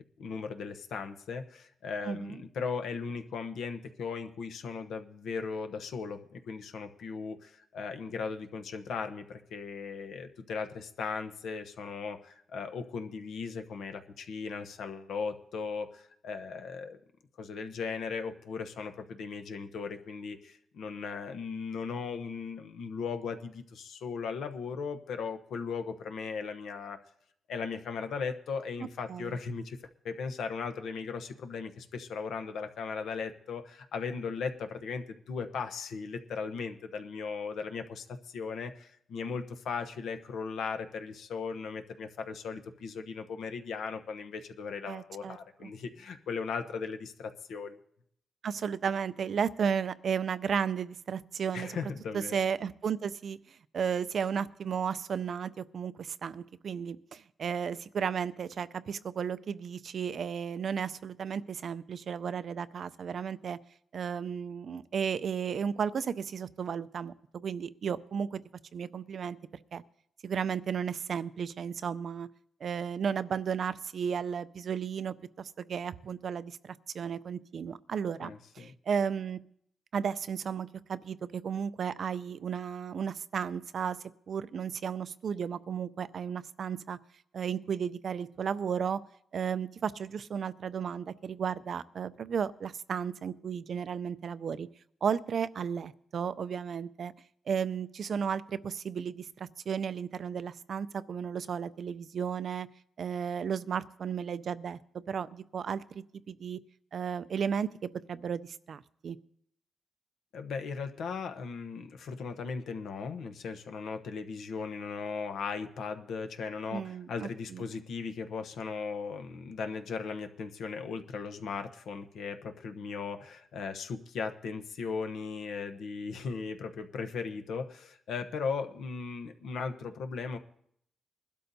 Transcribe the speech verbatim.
numero delle stanze, Mh-mh. ehm, però è l'unico ambiente che ho in cui sono davvero da solo e quindi sono più, ehm, in grado di concentrarmi perché tutte le altre stanze sono, ehm, o condivise come la cucina, il salotto, ehm, cose del genere, oppure sono proprio dei miei genitori, quindi non non ho un un luogo adibito solo al lavoro, però quel luogo per me è la mia è la mia camera da letto e infatti ora Okay. che mi ci fai pensare, un altro dei miei grossi problemi è che spesso lavorando dalla camera da letto, avendo il letto a praticamente due passi letteralmente dal mio dalla mia postazione, mi è molto facile crollare per il sonno e mettermi a fare il solito pisolino pomeridiano, quando invece dovrei Eh, lavorare. certo. Quindi quella è un'altra delle distrazioni. Assolutamente, il letto è una è una grande distrazione, soprattutto Davvero. se appunto si uhm, si è un attimo assonnati o comunque stanchi. Quindi, ehm, sicuramente, cioè capisco quello che dici e non è assolutamente semplice lavorare da casa, veramente, uhm, è è è un qualcosa che si sottovaluta molto. Quindi io comunque ti faccio i miei complimenti perché sicuramente non è semplice, insomma, ehm, non abbandonarsi al pisolino piuttosto che appunto alla distrazione continua. Allora, Eh sì. ehm, adesso insomma che ho capito che comunque hai una una stanza, seppur non sia uno studio, ma comunque hai una stanza, ehm, in cui dedicare il tuo lavoro, ehm, ti faccio giusto un'altra domanda che riguarda, ehm, proprio la stanza in cui generalmente lavori. Oltre al letto ovviamente, ehm, ci sono altre possibili distrazioni all'interno della stanza come, non lo so, la televisione, ehm, lo smartphone me l'hai già detto, però dico altri tipi di, ehm, elementi che potrebbero distrarti. Eh beh, in realtà, mhmm, fortunatamente no, nel senso non ho televisioni, non ho iPad, cioè non ho Mh, altri okay. dispositivi che possano, mhmm, danneggiare la mia attenzione, oltre allo smartphone che è proprio il mio, ehm, succhia attenzioni, ehm, di proprio preferito. Ehm, però, mhmm, un altro problema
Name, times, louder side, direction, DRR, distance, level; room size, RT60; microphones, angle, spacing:
voice 1, 0.2-17.0 17.4-27.0 27.5-29.8 30.0-47.8 51.5-52.4 78.2-78.7 110.3-130.4, left 5 dB, 80° left, 7 dB, 0.9 m, -37 dB
voice 2, 2.0-2.4 29.1-29.4 44.9-45.4 45.6-45.7 48.4-51.7 52.1-63.6 63.9-68.4 68.7-69.4 69.7-69.8 70.2-72.3 72.6-79.4 79.9-84.0 84.3-87.0 87.3-89.0 89.3-94.7 95.0-97.1 97.5-102.7 103.0-104.8 105.1-106.6 106.9-107.7 108.1-109.2 116.7-117.6, right 7 dB, 55° right, 15 dB, 0.4 m, -34 dB
22.0 x 12.0 x 2.7 m, 0.69 s
cardioid pair, 130°, 0 cm